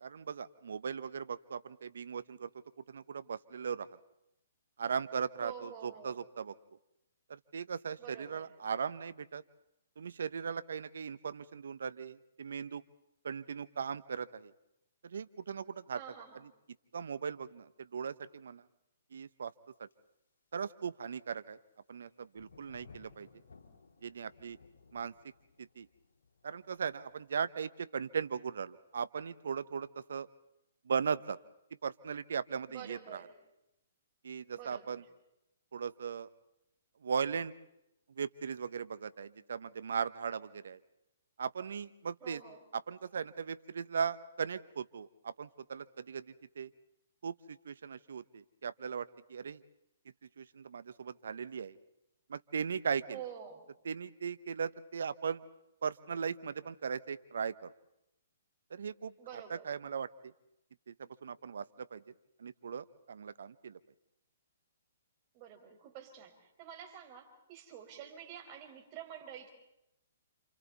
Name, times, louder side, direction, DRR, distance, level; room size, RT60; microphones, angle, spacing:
voice 1, 0.0-2.5 2.9-3.9 4.8-6.5 7.3-9.4 10.0-12.8 13.2-14.5 15.0-16.0 16.9-18.6 19.1-19.5 19.8-19.9 20.5-21.6 21.9-23.3 24.0-24.6 24.9-25.1 25.6-25.9 26.4-30.3 30.8-31.4 31.8-33.2 34.2-35.0 35.7-36.3 37.0-37.5 38.2-40.8 41.4-42.4 42.7-46.7 47.2-49.6 50.4-51.8 52.3-53.2 53.8-55.4 55.8-57.7 58.7-60.3 60.9-62.0 62.4-63.8, right 6 dB, 70° right, 14 dB, 0.9 m, -38 dB
voice 2, 5.4-6.2 8.0-8.5 15.9-16.4 32.7-33.3 34.5-35.0 42.2-42.6 53.1-53.7 59.2-59.7 65.3-69.5, right 9 dB, 35° right, 2 dB, 5.1 m, -48 dB
sound 1, 19.9-20.0 21.6-21.7 21.9-22.1 22.3-27.2, left 4 dB, 70° left, 4.4 m, -59 dB
29.5 x 27.5 x 4.1 m, 0.85 s
hypercardioid pair, 130°, 0 cm